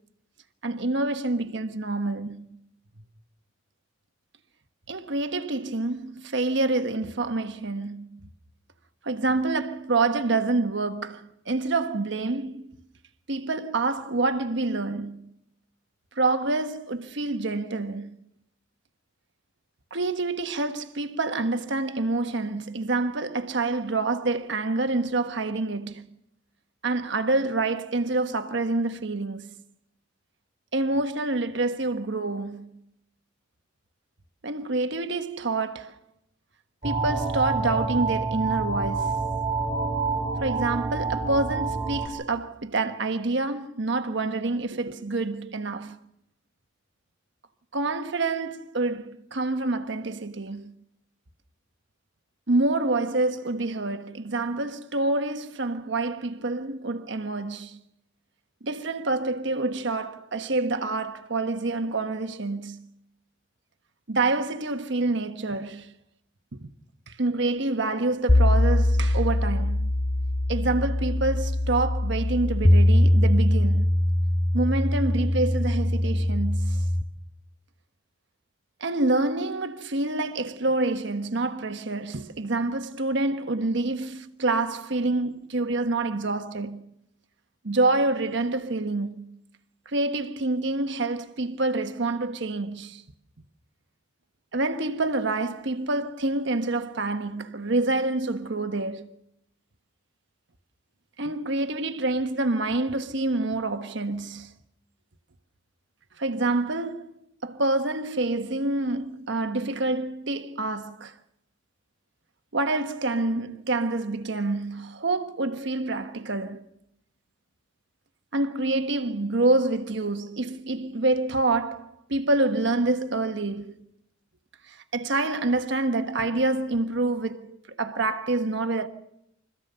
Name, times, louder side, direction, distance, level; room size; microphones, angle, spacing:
voice 1, 0.6-2.6 4.9-8.2 9.0-12.7 13.3-15.3 16.2-18.1 19.9-26.0 26.8-29.5 30.7-32.6 34.4-36.0 36.8-39.1 40.4-46.0 47.7-50.7 52.5-57.8 58.6-62.8 64.1-65.9 66.6-66.7 67.1-69.9 70.5-73.9 74.5-76.8 78.8-86.8 87.6-89.3 89.9-93.0 94.5-99.1 101.2-104.5 106.2-107.1 107.4-111.1 112.5-116.6 118.3-123.8 124.7-128.9, right 2 dB, 65° right, 1.3 m, -27 dB
sound 1, 36.8-42.1, right 4 dB, 30° right, 2.8 m, -27 dB
sound 2, 68.3-77.0, left 1 dB, 30° left, 1.0 m, -22 dB
25.5 x 15.0 x 6.9 m
head